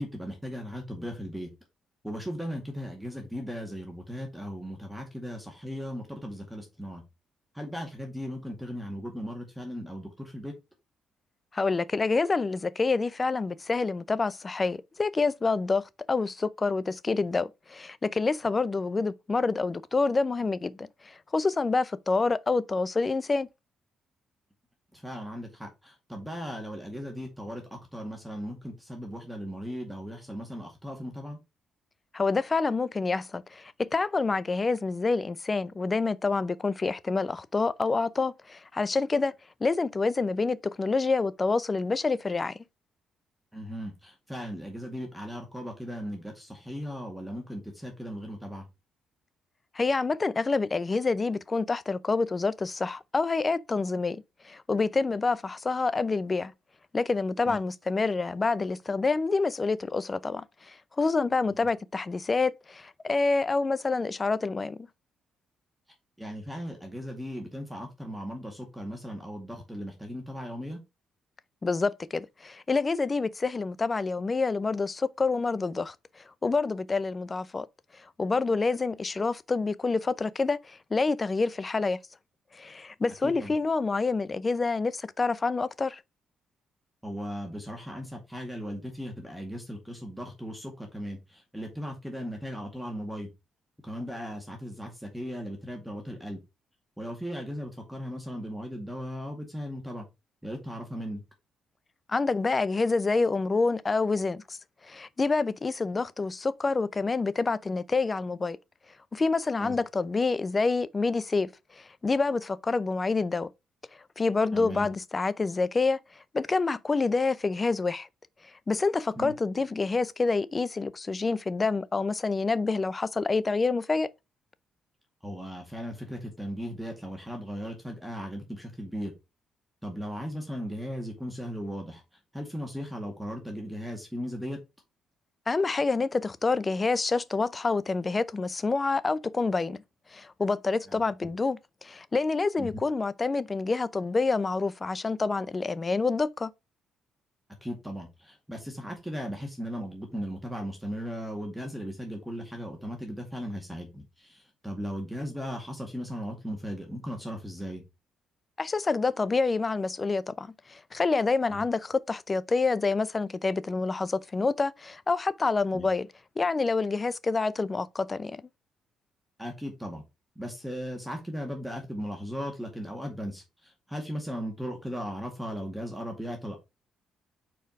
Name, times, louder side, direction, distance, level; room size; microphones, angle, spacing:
voice 1, 0.0-1.5 2.0-7.0 7.5-10.5 24.9-31.4 43.5-48.7 57.5-57.6 61.5-61.6 66.2-70.8 83.4-83.5 87.0-93.3 93.8-96.4 97.0-100.1 100.4-101.2 109.6-109.8 114.5-114.9 119.2-119.3 125.2-129.1 129.8-132.0 132.3-134.6 140.9-141.3 142.6-142.8 147.6-157.8 161.5-161.7 165.7-165.9 169.4-170.0 170.4-176.6, equal, 5° right, 2.0 m, -37 dB
voice 2, 11.5-23.5 32.1-39.3 39.6-42.6 49.7-56.5 56.9-64.9 71.6-77.7 78.2-82.0 82.5-86.0 102.1-104.6 104.8-108.6 109.1-113.5 114.2-116.0 116.3-118.1 118.7-124.1 135.5-139.8 140.1-146.5 158.6-166.1 166.4-168.4, left 3 dB, 30° left, 0.5 m, -27 dB
4.9 x 4.6 x 4.6 m
cardioid pair, 90°, 0 cm